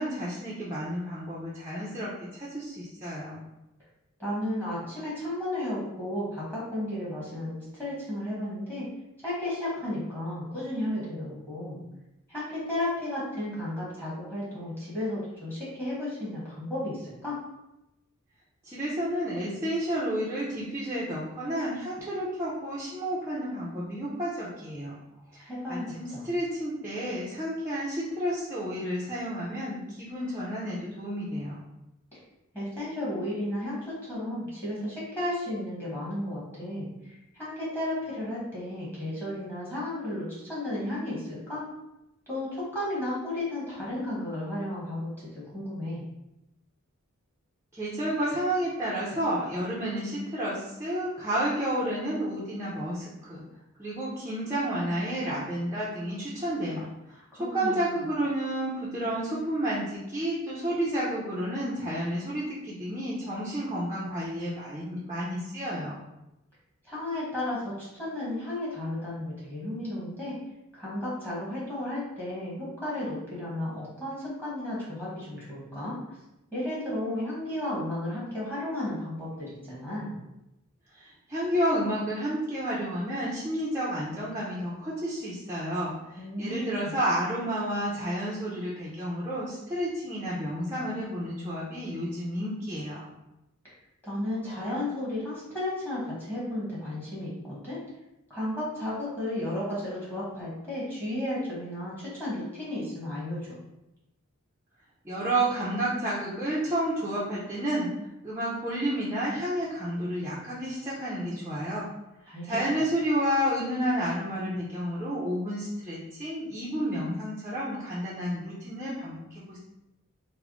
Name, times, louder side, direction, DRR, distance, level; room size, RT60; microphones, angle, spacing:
voice 1, 0.0-3.4 18.6-25.0 25.3-25.4 25.7-31.6 47.7-53.4 53.8-56.8 57.4-66.0 80.9-93.1 105.0-107.9 108.2-111.9 112.4-119.6, equal, 10° right, -9 dB, 0.6 m, -31 dB
voice 2, 4.2-8.9 9.2-11.8 12.3-17.4 25.4-26.3 32.5-41.6 42.3-46.0 57.6-58.0 66.9-70.4 70.7-76.0 76.5-80.1 86.2-87.0 94.0-97.8 98.3-103.6 112.3-112.6, left 1 dB, 10° left, -9 dB, 1.2 m, -33 dB
3.4 x 2.1 x 3.6 m, 0.91 s
head